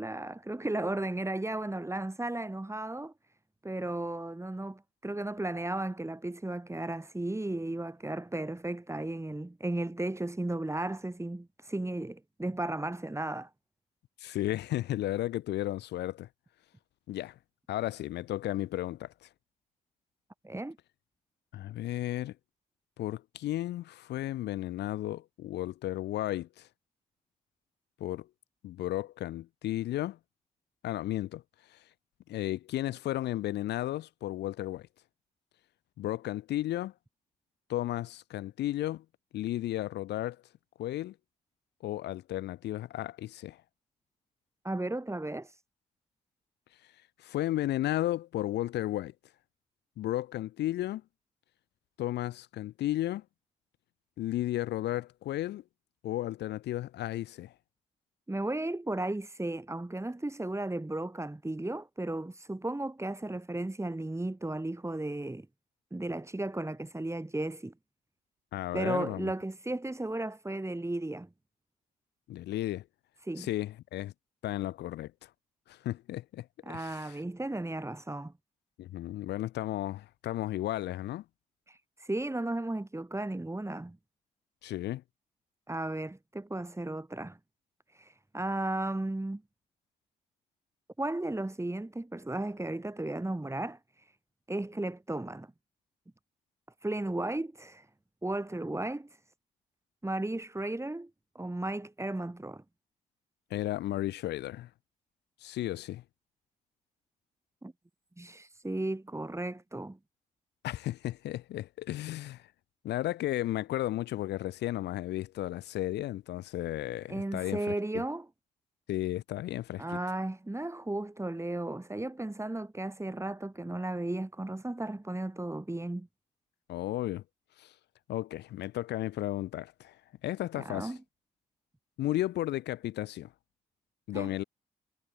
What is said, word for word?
La, creo que la orden era ya, bueno, lanzala enojado, pero no, no, creo que no planeaban que la pizza iba a quedar así, y iba a quedar perfecta ahí en el, en el techo, sin doblarse, sin, sin eh, desparramarse nada. Sí, la verdad que tuvieron suerte. Ya, ahora sí, me toca a mí preguntarte. A ver, A ver, ¿por quién fue envenenado Walter White? ¿Por Brock Cantillo? Ah, no, miento. Eh, ¿quiénes fueron envenenados por Walter White? Brock Cantillo, Thomas Cantillo, Lydia Rodart Quayle o alternativas A y C. a ver otra vez. Fue envenenado por Walter White. Brock Cantillo, Thomas Cantillo, Lydia Rodart Quayle o alternativas A y C. Me voy a ir por ahí C, aunque no estoy segura de Bro Cantillo, pero supongo que hace referencia al niñito, al hijo de, de la chica con la que salía Jessie. A ver, Pero vamos. lo que sí estoy segura fue de Lidia. De Lydia. Sí. Sí, está en lo correcto. Ah, viste, tenía razón. Ujú, bueno, estamos, estamos iguales, ¿no? Sí, no nos hemos equivocado en ninguna. Sí. A ver, te puedo hacer otra. Am, ¿cuál de los siguientes personajes que ahorita te voy a nombrar es cleptómano? ¿Flynn White, Walter White, Marie Schrader o Mike Ehrmantraut? Era Mary Schrader. Sí o sí. Sí, correcto. La verdad que me acuerdo mucho porque recién nomás he visto la serie, entonces ¿En está bien fresquito. serio? Sí, está bien fresquito. Ay, no es justo, Leo. O sea, yo pensando que hace rato que no la veías, con razón estás respondiendo todo bien. Obvio. Ok, me toca a mí preguntarte. Esta está Ya. fácil. Murió por decapitación. Don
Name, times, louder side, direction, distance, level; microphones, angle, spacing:
voice 1, 0.0-3.1 3.6-13.5 20.4-20.8 44.6-45.6 58.3-65.5 65.9-67.7 68.7-71.3 73.2-73.5 76.6-78.3 81.7-84.0 85.7-87.4 87.9-89.4 91.0-94.1 94.5-95.5 96.8-97.9 98.2-99.2 100.0-101.1 101.3-102.6 107.6-107.7 108.2-110.0 117.1-118.3 119.8-126.1 130.5-131.0 134.1-134.3, right 2 dB, 15° right, 3.9 m, -35 dB
voice 2, 14.2-16.3 17.1-17.4 17.7-19.3 21.5-22.3 23.0-26.7 28.0-28.3 28.6-30.2 30.8-31.4 31.7-31.8 32.3-34.9 36.0-36.9 37.7-39.0 39.3-40.4 40.8-41.1 41.8-43.6 47.2-49.1 50.0-51.0 52.0-53.2 54.2-55.6 56.0-57.5 68.5-69.3 72.3-72.8 73.4-74.1 74.4-75.3 75.7-77.2 78.8-81.2 84.6-85.0 103.5-104.7 105.4-106.0 110.6-112.5 112.8-117.7 117.9-118.0 118.9-120.0 126.7-127.2 127.6-127.7 128.1-130.9 132.0-133.3 134.1-134.4, left 14 dB, 75° left, 1.1 m, -34 dB
hypercardioid pair, 45°, 18 cm